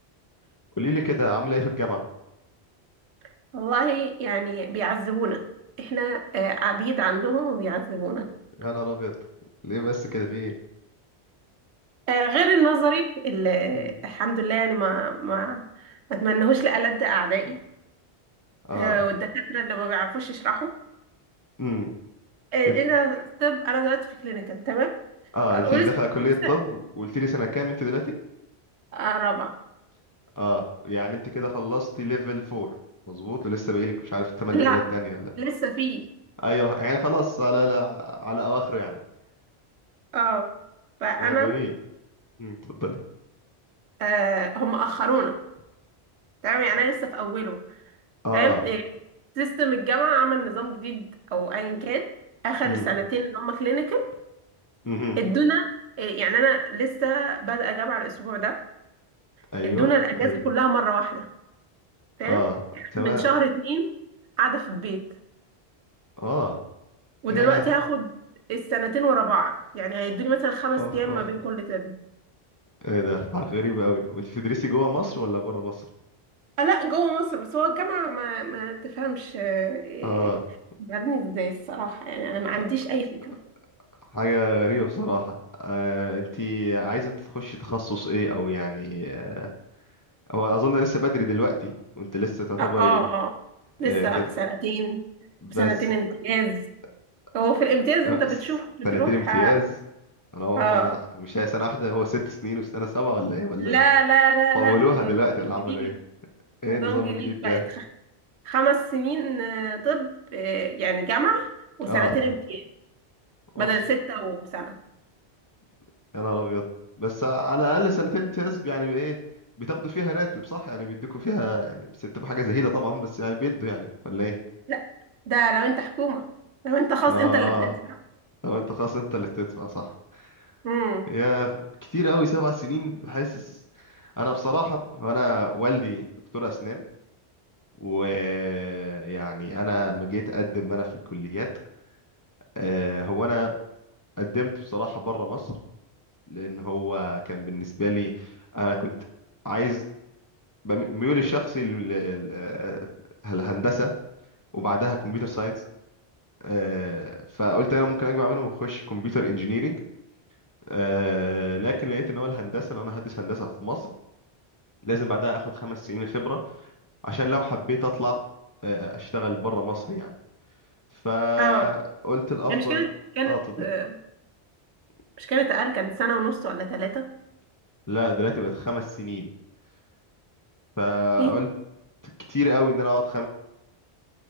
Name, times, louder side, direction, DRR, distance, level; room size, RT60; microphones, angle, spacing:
voice 1, 0.8-2.0 8.6-9.1 9.6-10.5 13.7-13.9 18.7-19.0 21.6-21.9 22.7-22.8 25.3-28.1 30.4-32.7 33.1-35.3 36.4-39.0 41.2-41.7 42.4-43.0 48.2-48.6 52.6-52.9 54.8-55.2 59.5-59.9 60.2-60.4 62.2-62.6 62.9-63.3 66.2-66.6 67.3-67.6 70.8-71.2 72.8-75.8 80.0-80.4 84.1-85.3 85.6-89.5 90.3-93.0 93.8-94.3 95.4-95.7 98.0-98.2 98.8-99.7 100.3-103.8 104.5-105.9 106.6-107.6 111.9-112.2 113.5-113.7 116.1-116.6 117.0-119.2 119.6-124.3 127.1-127.7 128.4-129.9 130.1-130.2 131.1-131.6 131.9-133.6 134.0-136.0 136.3-136.8 137.8-141.5 142.6-143.5 144.2-145.5 146.3-148.9 149.4-149.8 150.6-152.8 153.2-153.9 154.5-155.5 156.4-159.7 160.7-163.9 164.8-166.4 167.0-168.2 168.6-170.1 171.0-172.8 173.3-173.4 177.9-179.3 180.8-181.5 182.3-183.3, left 1 dB, 25° left, 0 dB, 0.5 m, -26 dB
voice 2, 3.5-5.4 5.8-8.3 12.1-17.6 18.7-20.7 22.5-24.9 25.5-25.9 26.4-26.6 28.9-29.5 34.5-34.8 35.4-36.0 40.1-40.5 41.0-41.6 44.0-45.4 46.4-47.6 48.3-48.8 49.4-52.1 52.4-54.1 55.2-55.7 56.0-58.6 59.6-61.3 62.2-62.4 62.8-63.9 64.4-65.1 67.2-68.1 68.5-71.9 76.6-80.3 80.8-83.4 92.6-93.3 93.8-95.0 95.5-96.6 97.3-99.5 100.6-101.0 103.6-105.1 105.7-105.9 106.7-107.8 108.4-111.5 111.8-112.6 113.6-114.8 124.7-124.8 125.3-126.3 126.6-127.8 130.6-131.1 171.4-171.7 172.5-172.9 173.2-174.0 175.2-177.1 181.2-181.4, right 5 dB, 85° right, 6 dB, 1.0 m, -25 dB
7.9 x 4.9 x 2.6 m, 0.86 s
omnidirectional pair, 1.1 m